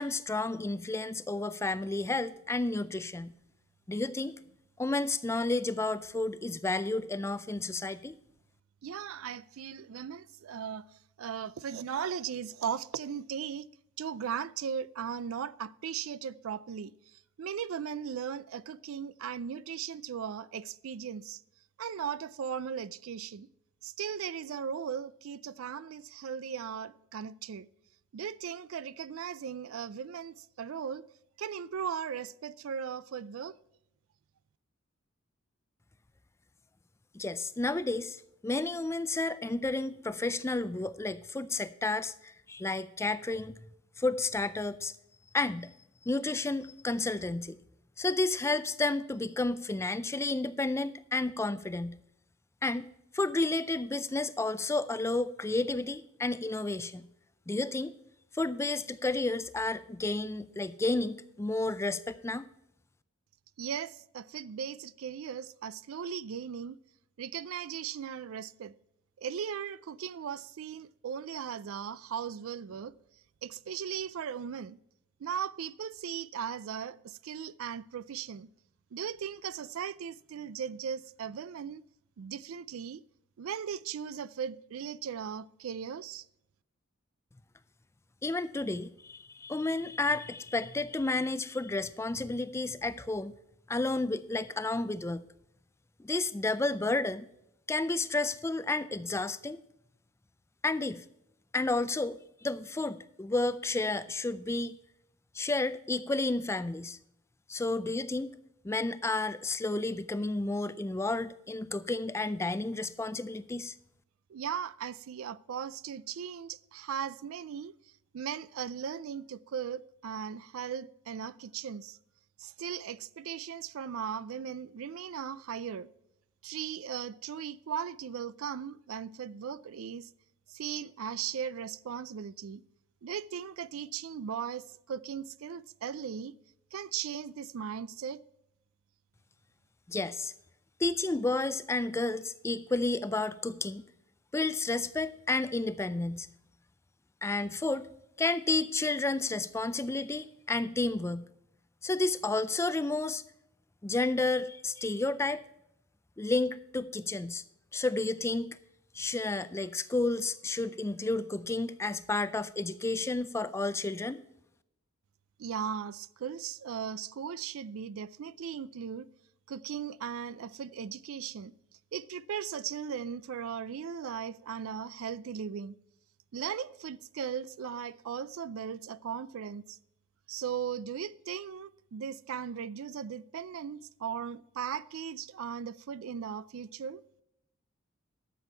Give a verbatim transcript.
Strong influence over family health and nutrition. Do you think women's knowledge about food is valued enough in society? Yeah, I feel women's uh, uh, food knowledge is often taken to granted and not appreciated properly. Many women learn uh, cooking and nutrition through uh, experience and not a formal education. Still, there is a role keeps the families healthy or connected. Do you think uh, recognizing a women's role can improve our respect for uh, food work? Yes, nowadays many women are entering professional wo- like food sectors like catering, food startups, and nutrition consultancy. So this helps them to become financially independent and confident. And food related business also allow creativity and innovation. Do you think food based careers are gain like gaining more respect now? Yes, a fit based careers are slowly gaining recognition and respect. Earlier, cooking was seen only as a household work, especially for women. Now, people see it as a skill and profession. Do you think a society still judges a women differently when they choose a food related careers? Even today, women are expected to manage food responsibilities at home alone with, like along with work. This double burden can be stressful and exhausting, and if and also the food work share should be shared equally in families. So, do you think men are slowly becoming more involved in cooking and dining responsibilities? Yeah, I see a positive change as many men are learning to cook and help in our kitchens. Still, expectations from our women remain a higher. Tree, uh, true equality will come when food work is seen as shared responsibility. Do you think uh, teaching boys cooking skills early can change this mindset? Yes, teaching boys and girls equally about cooking builds respect and independence. And food can teach children's responsibility and teamwork. So, this also removes gender stereotype linked to kitchens. So, do you think sh- like schools should include cooking as part of education for all children? Yeah, schools, uh, schools should be definitely include cooking and uh, food education. It prepares our children for a real life and a healthy living. Learning food skills like also builds a confidence. So, do you think this can reduce the dependence on packaged on the food in the future?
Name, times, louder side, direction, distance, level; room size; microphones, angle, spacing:
voice 1, 0.0-3.4 3.9-4.4 4.8-8.2 37.1-43.6 44.0-44.9 45.3-45.7 46.1-47.6 48.0-52.0 52.6-52.9 53.1-57.1 57.5-57.9 58.3-62.5 88.2-93.3 93.7-95.2 96.0-97.3 97.7-99.6 100.6-101.0 101.5-104.7 105.3-107.0 107.5-108.4 108.6-113.7 139.9-140.3 140.8-143.8 144.3-146.3 147.2-147.9 148.2-151.3 151.8-153.2 153.8-155.4 156.2-157.4 157.7-158.6 158.9-164.2, left 2 dB, 15° left, 0.3 m, -31 dB
voice 2, 8.8-10.9 11.2-13.7 14.0-21.4 21.8-23.5 23.8-27.7 28.1-31.1 31.4-33.5 63.6-66.8 67.2-68.7 69.2-72.9 73.4-74.8 75.2-78.5 78.9-81.8 82.2-83.0 83.4-86.2 114.3-117.7 118.1-122.0 122.4-125.9 126.4-130.1 130.5-132.6 133.0-136.4 136.7-138.2 165.4-169.1 169.5-171.5 171.9-175.7 176.3-179.8 180.3-187.0, right 7 dB, 80° right, 0.4 m, -37 dB
12.5 x 6.9 x 4.4 m
head